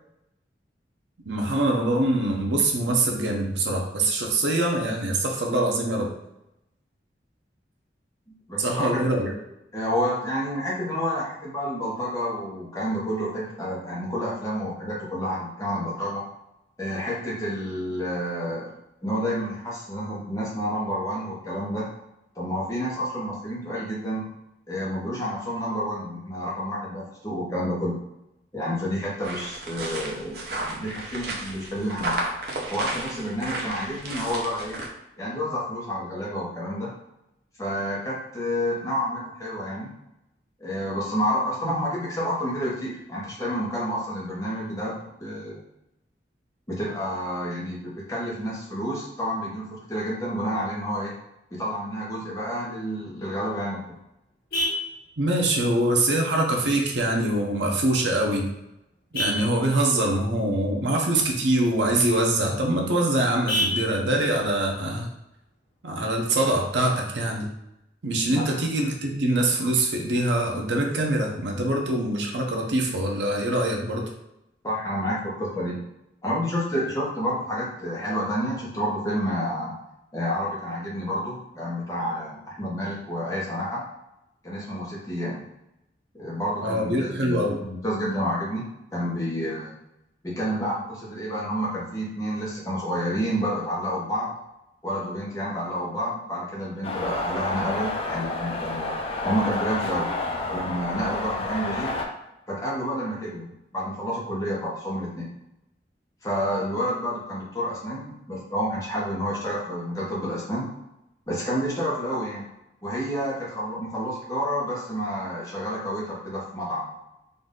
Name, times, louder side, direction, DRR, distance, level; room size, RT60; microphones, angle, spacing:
voice 1, 1.2-6.1 8.6-9.3 55.2-58.5 59.1-65.1 65.8-67.5 68.0-74.1 86.6-87.6, right 1 dB, 90° right, 1 dB, 0.8 m, -24 dB
voice 2, 8.5-9.0 9.7-16.2 16.8-18.7 19.0-21.9 22.3-24.3 24.7-28.0 28.5-32.3 32.7-34.8 35.2-36.9 37.6-39.9 40.6-45.6 46.7-51.1 51.5-53.9 68.3-68.7 74.6-75.8 76.2-79.8 80.1-83.8 84.4-85.5 86.1-88.7 88.9-89.8 90.2-94.4 94.8-100.1 100.5-101.9 102.5-105.3 106.2-110.7 111.3-112.4 112.8-116.9, equal, 20° left, -6 dB, 1.1 m, -29 dB
sound 1, 29.2-34.9, right 2 dB, 60° right, 0.8 m, -33 dB
Vehicle horn car horn honking, 53.2-66.2, equal, 55° left, 1.5 m, -36 dB
sound 2, 96.8-102.1, left 2 dB, 35° left, 0.5 m, -30 dB
3.9 x 2.6 x 3.8 m, 0.88 s
head